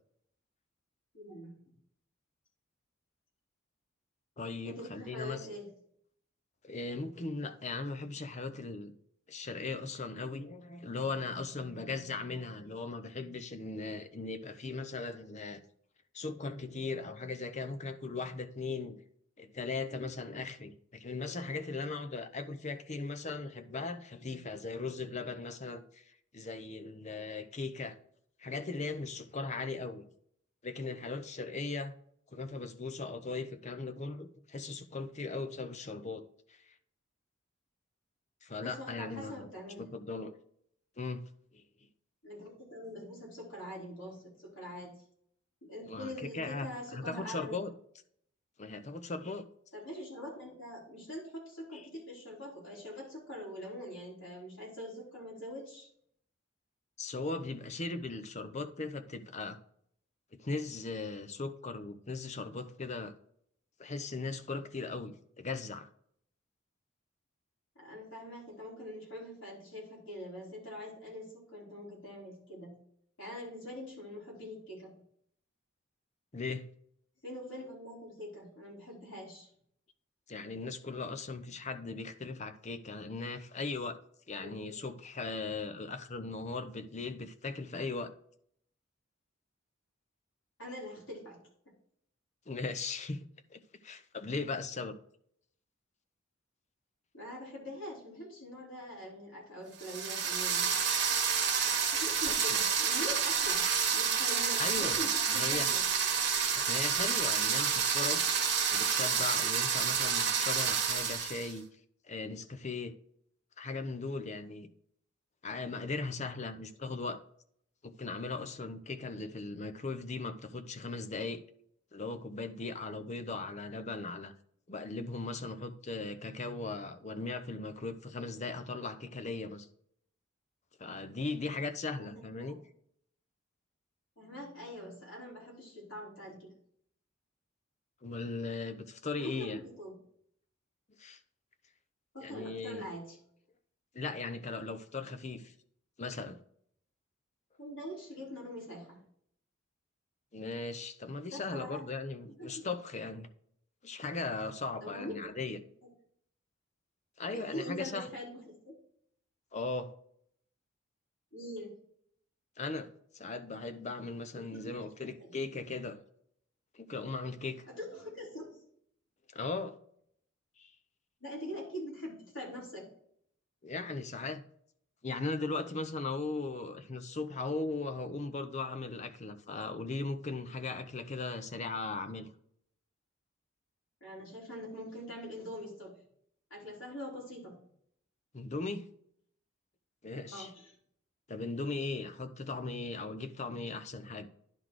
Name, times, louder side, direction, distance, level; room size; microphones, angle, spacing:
voice 1, 1.1-1.5 4.6-5.7 38.6-40.0 42.2-44.9 45.7-47.6 49.7-55.9 67.8-72.7 73.2-74.9 77.2-79.5 84.3-84.8 90.6-91.4 97.1-100.7 101.9-103.6 103.9-105.8 131.9-132.1 132.4-132.6 134.2-136.5 139.2-139.9 142.1-143.2 147.6-149.0 151.3-151.9 152.4-152.7 154.8-155.5 157.3-158.8 161.3-161.7 164.3-164.9 165.2-165.3 167.7-168.6 171.2-172.9 184.0-185.9 186.5-187.5 190.2-190.7, left 1 dB, 70° left, 3.9 m, -44 dB
voice 2, 4.4-5.5 6.6-8.9 9.3-15.6 16.1-19.0 19.4-26.0 26.3-28.0 28.4-30.1 30.6-31.9 32.3-36.7 38.4-39.5 39.8-40.4 41.0-41.2 41.5-41.6 45.8-47.7 48.6-49.4 51.7-51.8 57.0-59.6 60.4-63.1 63.8-65.9 76.3-76.6 80.3-84.0 84.3-88.1 92.5-93.2 93.5-95.0 102.2-102.3 104.6-105.7 106.5-108.2 108.7-111.6 112.0-112.9 113.6-114.7 115.4-117.2 117.8-121.4 121.9-124.3 124.7-129.7 130.8-132.6 138.0-139.6 141.0-141.2 142.2-142.9 143.9-145.5 146.0-146.4 150.3-153.3 153.8-155.6 157.2-158.1 159.5-159.9 162.6-162.9 163.1-166.0 166.7-167.7 169.3-169.7 170.6-170.7 173.6-174.4 175.0-182.3 188.3-188.8 190.0-190.5 191.3-194.3, left 3 dB, 35° left, 0.6 m, -38 dB
sound 1, 99.8-111.5, right 6 dB, 55° right, 1.5 m, -29 dB
10.5 x 4.0 x 4.8 m
head